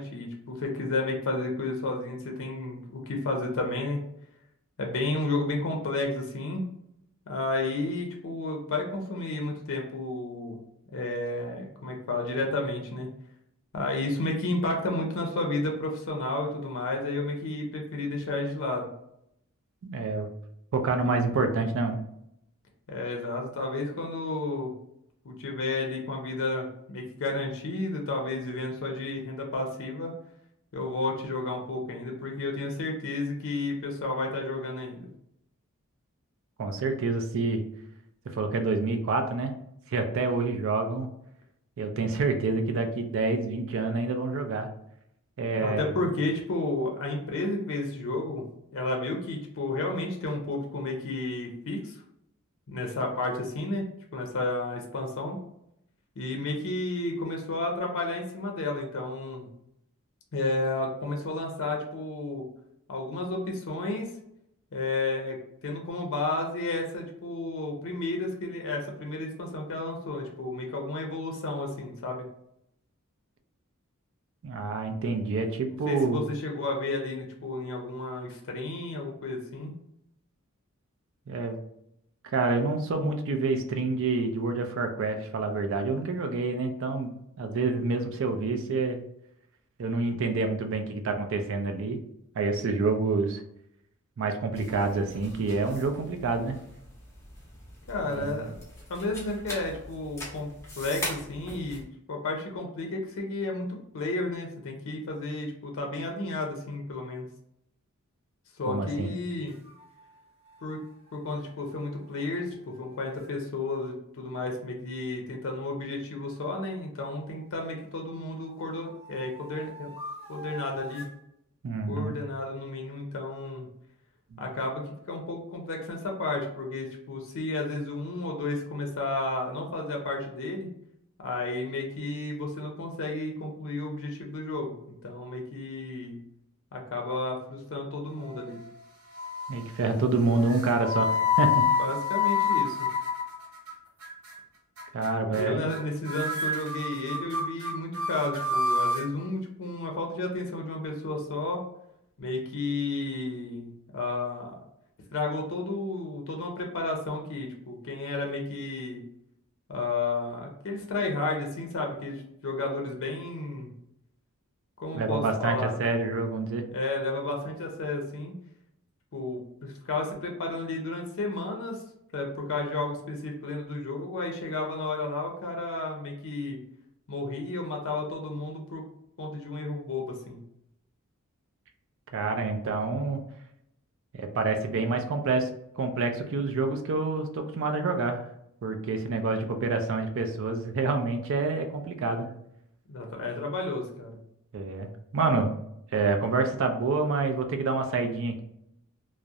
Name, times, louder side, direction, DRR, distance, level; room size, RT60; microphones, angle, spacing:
voice 1, 0.0-4.1 4.8-6.7 7.3-13.1 13.7-18.9 22.9-24.7 25.2-30.1 30.7-35.1 45.6-48.4 48.7-51.9 52.7-53.9 54.1-55.4 56.2-59.5 60.3-62.4 62.9-64.1 64.7-65.4 65.6-72.2 75.0-75.1 75.7-79.7 97.9-98.5 98.9-100.5 100.8-101.8 102.1-107.3 108.6-109.5 110.6-110.8 111.1-119.9 120.3-121.1 121.9-123.7 124.4-130.7 131.2-136.2 136.7-138.6 141.8-142.8 145.3-151.6 152.2-154.6 155.1-159.0 159.7-163.7 164.8-165.7 166.7-168.3 169.1-171.8 172.1-176.6 177.1-178.8 179.2-180.4 192.9-194.2, left 2 dB, 60° left, 1 dB, 0.5 m, -32 dB
voice 2, 19.8-20.3 20.7-22.0 36.6-37.6 38.3-39.5 39.9-41.1 41.8-44.7 45.4-45.8 74.4-76.2 81.3-81.6 82.3-89.0 89.8-92.0 92.4-93.4 94.2-96.6 98.1-98.4 108.7-109.1 121.6-122.2 124.3-124.4 139.5-141.6 144.9-145.7 164.9-166.6 182.1-183.2 184.1-185.5 185.8-188.2 188.6-192.3 194.5-195.5 195.9-198.4, right 3 dB, 60° right, 6 dB, 0.4 m, -28 dB
sound 1, 94.5-101.8, left 1 dB, 10° left, 0.6 m, -42 dB
sound 2, 109.5-113.3 116.2-117.5 118.0-121.2, left 1 dB, 30° right, 0.7 m, -47 dB
sound 3, 138.2-138.8 139.1-139.6 140.4-143.7 144.0-144.4 144.8-145.1 145.3-145.4 145.7-145.8 146.1-149.1, left 5 dB, 80° right, 0.8 m, -28 dB
2.3 x 2.0 x 2.7 m, 0.75 s
head